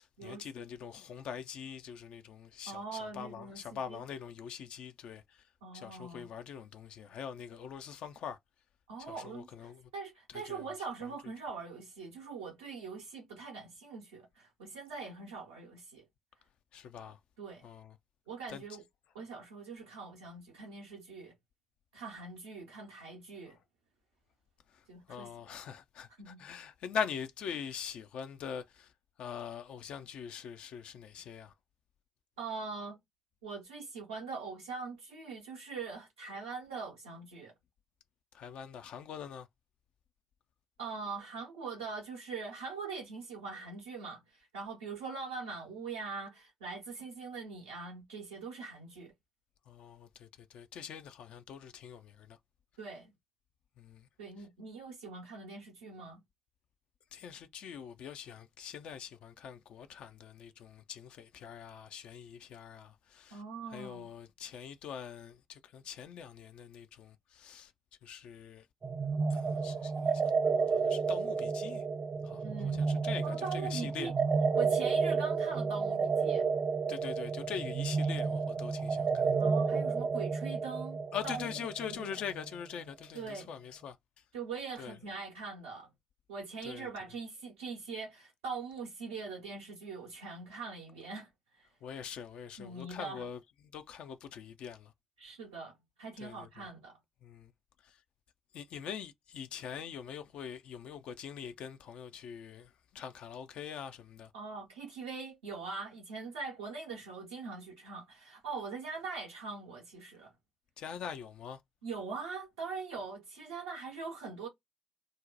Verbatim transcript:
你还记得这种红白机，就是那种小小霸王、小霸王那种游戏机？对，小时候会玩这种东西，还有那个俄罗斯方块。小时候可能，但是但是我小时候很少玩游戏，就是我对游戏不太感兴趣。我现在也很少玩游戏，是吧？对，嗯，我感觉我小时候就是看偶像剧、看电视剧、看韩剧、看台剧。哦，哎，那你最喜欢的呃偶像剧是是是哪些呀？呃，我最喜欢的偶像剧就是台湾的偶像剧。台湾的，韩国的呢？呃，韩国的就是韩国的也挺喜欢韩剧嘛，然后比如说《浪漫满屋》呀，《来自星星的你》呀，这些都是韩剧。哦，对对对，这些好像都是挺有名的。对，嗯，对你你有喜欢看的电视剧吗？电视剧我比较喜欢，现在喜欢看国产的那种警匪片儿啊、悬疑片儿啊，还哦，有前一段就可能前两年的那种，就是呃是现在想好像是《盗墓笔记》，好好像是这个，就这个系列。我前一阵刚看了《盗墓笔记》。对对对，就这个一系列我我都挺喜欢看的。哦，还有什么《鬼吹灯》啊，对对，就就就是这个，就是这个，对对，没对，错没错，对，我也很对挺爱看的。我前一阵儿把对对。这一系这些盗墓系列的电视剧我全看了一遍，我也是，我也是，挺我都迷的。看过，都看过不止一遍了。是的，还挺好对对对，看的。嗯，你你们以以前有没有会有没有过经历跟朋友去唱卡拉 OK 啊什么的？哦，K T V 有啊，以前在国内的时候经常去唱。哦，我在加拿大也唱过，其实加拿大有吗？有啊，当然有。其实加拿大还是有很多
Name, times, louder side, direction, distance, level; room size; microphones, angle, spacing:
voice 1, 0.0-5.5 5.7-8.4 9.1-9.9 10.3-10.6 16.7-17.2 17.6-17.9 18.5-18.6 24.7-28.9 29.2-31.5 38.3-39.5 49.7-52.4 53.8-54.1 57.1-63.4 63.7-67.7 68.0-68.7 69.3-70.3 70.6-71.8 72.2-72.4 72.7-74.1 76.9-79.3 81.1-84.0 84.8-85.0 86.6-86.9 91.8-93.4 93.7-94.9 96.2-96.7 97.2-97.5 97.8-98.0 98.5-104.3 110.8-111.6, left 7 dB, 60° left, 0.4 m, -43 dB
voice 2, 2.7-4.0 5.6-6.3 8.9-16.1 17.4-17.7 18.3-18.8 19.1-21.3 21.9-23.6 24.9-25.3 26.2-26.4 32.4-33.0 33.4-37.5 40.8-49.1 52.8-53.1 54.2-56.2 63.3-64.1 72.4-72.8 73.2-74.1 74.6-76.5 79.4-81.0 81.2-81.5 81.9-82.2 83.1-83.5 84.3-85.9 86.3-91.7 92.6-93.2 95.2-97.0 104.3-110.3 111.8-114.5, right 4 dB, 75° right, 0.7 m, -42 dB
sound 1, 68.8-82.4, right 5 dB, 40° right, 0.4 m, -31 dB
2.6 x 2.1 x 3.8 m
figure-of-eight pair, 40°, 2 cm